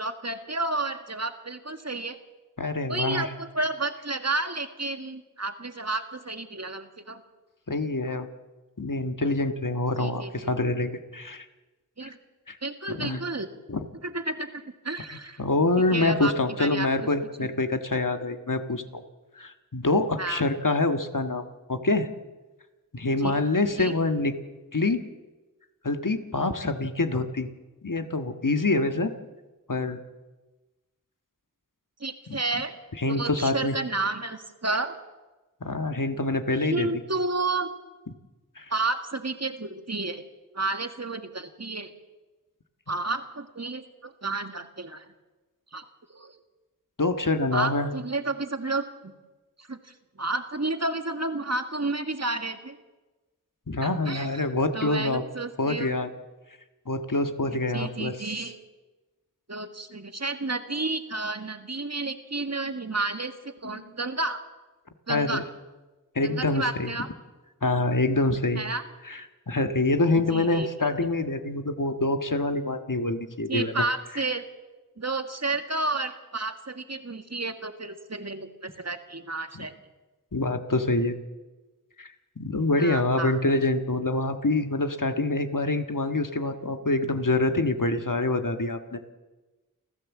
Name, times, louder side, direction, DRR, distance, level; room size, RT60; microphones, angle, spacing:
voice 1, 0.0-2.2 2.9-7.2 10.0-10.5 12.0-12.2 12.6-13.5 14.0-15.4 15.9-16.3 16.6-16.9 17.4-17.5 20.2-20.4 23.2-23.4 23.8-24.0 32.0-32.8 33.1-35.0 36.6-37.7 38.7-40.3 40.5-41.9 42.9-45.1 45.7-45.9 46.1-46.4 47.5-49.1 49.6-49.8 50.2-52.8 53.8-54.4 54.7-55.9 57.7-58.5 59.5-64.4 65.1-65.4 66.2-67.1 68.6-68.8 70.3-70.7 73.5-74.4 75.0-79.8 82.8-83.4, right 2 dB, 50° right, 7 dB, 1.8 m, -31 dB
voice 2, 2.6-3.3 7.7-8.3 8.8-11.4 12.0-12.1 12.5-12.6 12.9-13.2 13.7-13.8 15.4-19.0 19.4-22.1 22.9-24.3 24.7-25.0 25.8-27.5 27.8-29.1 29.7-30.0 32.3-32.4 33.0-33.8 35.6-36.9 38.6-38.7 47.0-47.9 53.7-55.2 55.6-56.1 56.8-58.5 63.6-63.8 65.1-65.4 66.1-66.9 67.6-68.6 69.0-73.8 79.5-79.6 80.3-81.2 82.0-82.1 82.4-89.0, left 2 dB, 70° left, 7 dB, 1.7 m, -26 dB
29.5 x 14.5 x 7.4 m, 1.2 s
wide cardioid pair, 40°, 33 cm